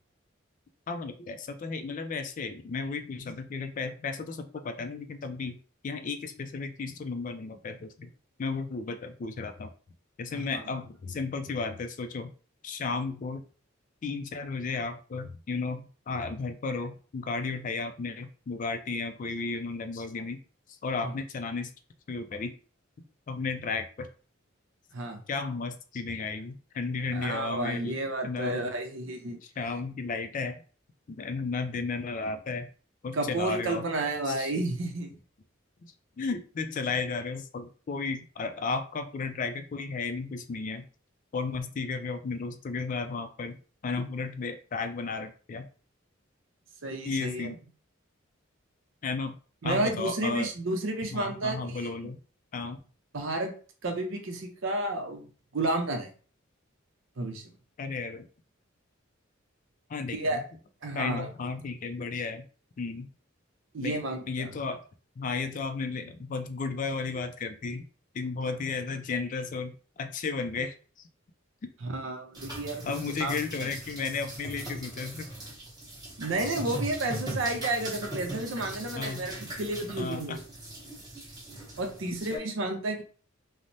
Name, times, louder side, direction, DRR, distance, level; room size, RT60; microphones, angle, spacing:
voice 1, 0.9-5.6 5.8-8.1 8.4-9.7 10.2-12.3 12.6-13.4 14.0-20.4 20.8-21.7 22.1-22.5 23.0-24.1 25.3-28.0 28.2-28.6 29.6-30.5 31.1-32.7 33.0-33.9 34.2-34.7 35.8-40.9 41.3-43.6 43.8-45.7 47.1-47.6 49.0-49.4 49.6-50.5 51.1-52.2 52.5-52.8 57.8-58.3 59.9-60.4 60.9-62.5 62.8-63.1 63.8-64.0 64.3-64.8 65.2-67.8 68.1-70.7 72.9-75.3 78.9-79.3 80.0-80.4 82.1-82.2, left 4 dB, 40° left, 8 dB, 0.3 m, -34 dB
voice 2, 27.1-29.4 33.1-35.1 46.8-47.5 49.6-51.9 53.1-53.5 53.8-55.3 55.5-56.1 57.2-57.4 60.1-60.4 60.8-61.3 63.7-64.6 71.8-73.3 73.6-73.7 76.2-80.4 81.8-83.0, right 2 dB, 75° right, 4 dB, 0.6 m, -31 dB
sound 1, 72.3-82.4, right 1 dB, 20° right, 0.9 m, -40 dB
3.1 x 2.0 x 2.6 m, 0.40 s
head